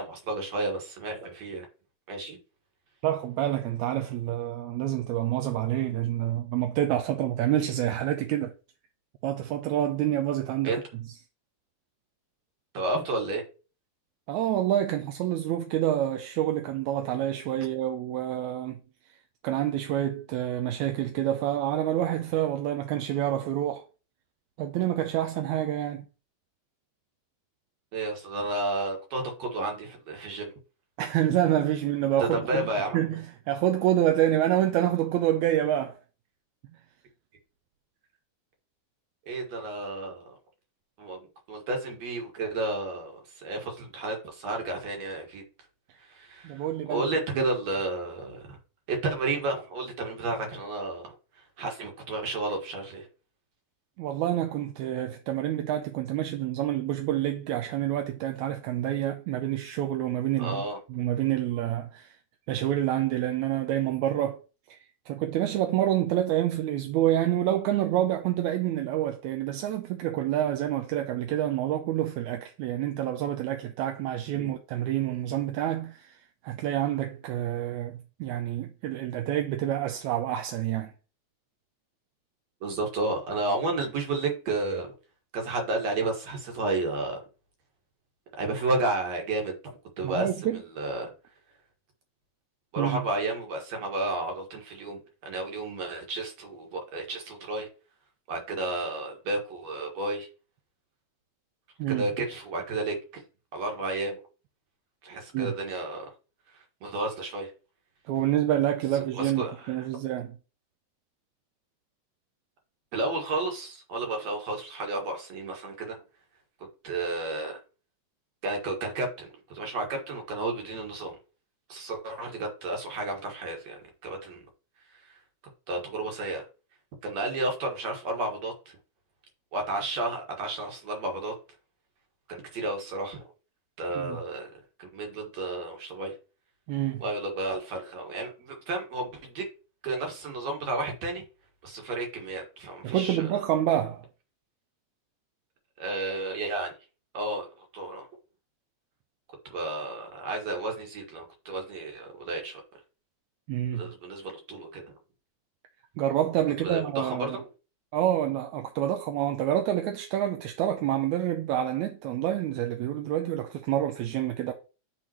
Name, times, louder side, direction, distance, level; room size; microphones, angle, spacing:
voice 1, 0.0-1.7 2.1-2.4 10.6-10.8 12.7-13.4 27.9-30.5 32.2-33.0 39.3-40.4 41.0-45.4 46.0-48.6 48.9-51.1 51.6-53.1 60.4-60.8 74.3-74.5 82.6-84.9 85.3-87.2 88.4-91.1 92.7-97.7 98.3-100.3 101.9-103.0 103.5-104.2 105.0-106.1 106.5-107.5 108.9-109.7 112.9-116.0 116.8-117.6 118.4-121.2 121.7-124.4 124.9-125.2 125.7-126.4 127.0-128.8 129.5-131.3 132.3-133.3 133.8-134.5 134.8-136.1 137.0-139.5 139.8-141.2 141.6-143.3 145.8-146.7 147.1-147.5 147.7-148.0 149.5-152.6 153.7-154.8 156.6-157.4, right 2 dB, 65° right, 2.7 m, -32 dB
voice 2, 3.0-8.5 9.2-10.7 14.3-18.8 19.4-23.9 24.6-26.1 31.0-36.0 46.4-47.1 47.4-47.5 54.0-62.2 62.5-64.4 64.7-64.8 65.1-80.9 90.0-90.6 92.8-93.1 101.8-102.1 105.3-105.5 108.1-110.4 134.0-134.2 136.7-137.0 142.8-144.0 153.5-153.9 156.0-157.4 157.9-164.5, right 12 dB, 80° right, 1.9 m, -27 dB
10.0 x 3.7 x 3.0 m
omnidirectional pair, 3.5 m